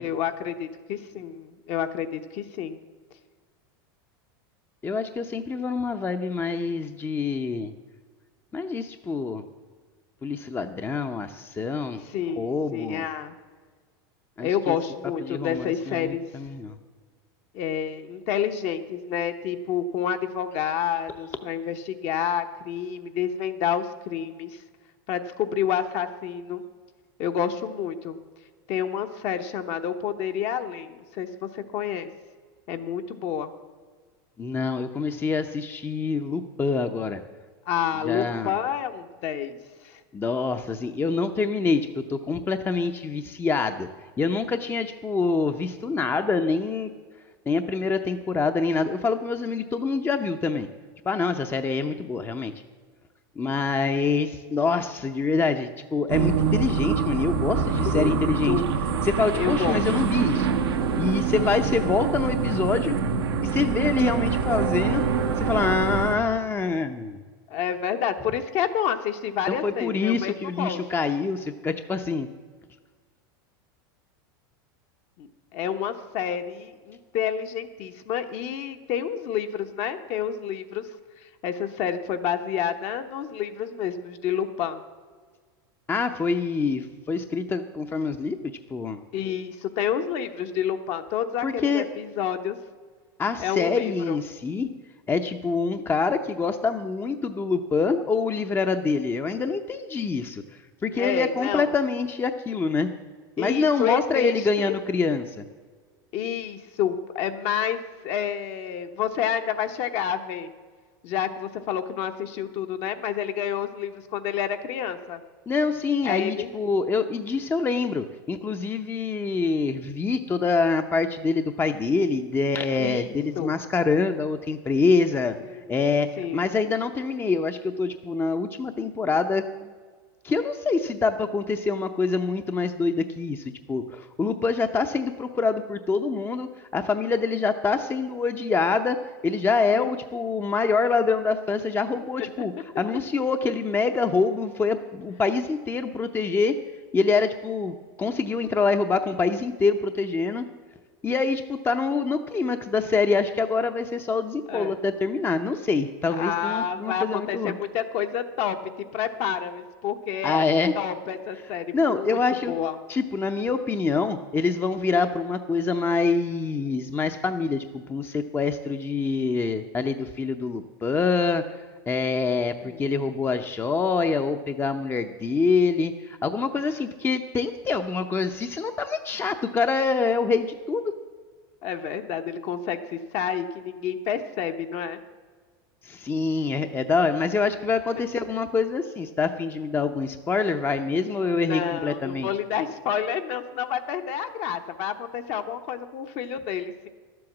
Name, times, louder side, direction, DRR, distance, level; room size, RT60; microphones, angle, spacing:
voice 1, 0.0-2.8 12.0-13.3 14.4-16.3 17.5-24.6 25.1-26.6 27.2-28.2 28.7-32.1 32.7-33.5 37.6-39.6 39.8-40.0 57.5-58.6 59.3-59.9 61.4-61.9 67.5-70.8 75.2-80.9 81.2-84.8 89.1-92.6 93.4-94.2 101.0-101.7 103.4-104.8 106.1-110.5 111.0-115.2 116.0-116.5 122.8-123.5 125.4-125.6 126.2-126.4 139.7-140.0 142.2-142.6 154.5-154.7 156.1-158.6 158.9-160.4 160.7-162.2 162.5-162.8 172.6-172.8 181.6-185.0 191.3-196.9, left 9 dB, 55° left, 7 dB, 1.0 m, -29 dB
voice 2, 4.8-7.7 8.5-9.4 10.2-12.0 12.4-13.1 14.4-14.8 15.2-16.8 34.4-37.2 38.0-38.5 40.1-43.9 44.2-46.9 47.5-50.7 51.1-52.5 53.4-58.6 59.0-60.5 61.0-62.9 63.4-65.0 65.4-67.2 69.5-72.3 85.9-88.4 88.7-89.0 91.4-91.9 93.2-94.7 95.1-100.4 100.8-102.9 103.4-105.4 115.5-125.4 125.7-126.1 126.3-129.7 130.2-139.0 139.2-146.5 146.9-150.4 151.0-157.5 160.2-160.7 161.7-162.5 162.9-171.4 171.9-180.8 185.9-192.3, left 4 dB, 15° left, 7 dB, 0.6 m, -25 dB
sound 1, 56.1-66.2, right 6 dB, 90° right, 1.0 m, -25 dB
11.5 x 7.8 x 7.2 m, 1.5 s
supercardioid pair, 115°, 12 cm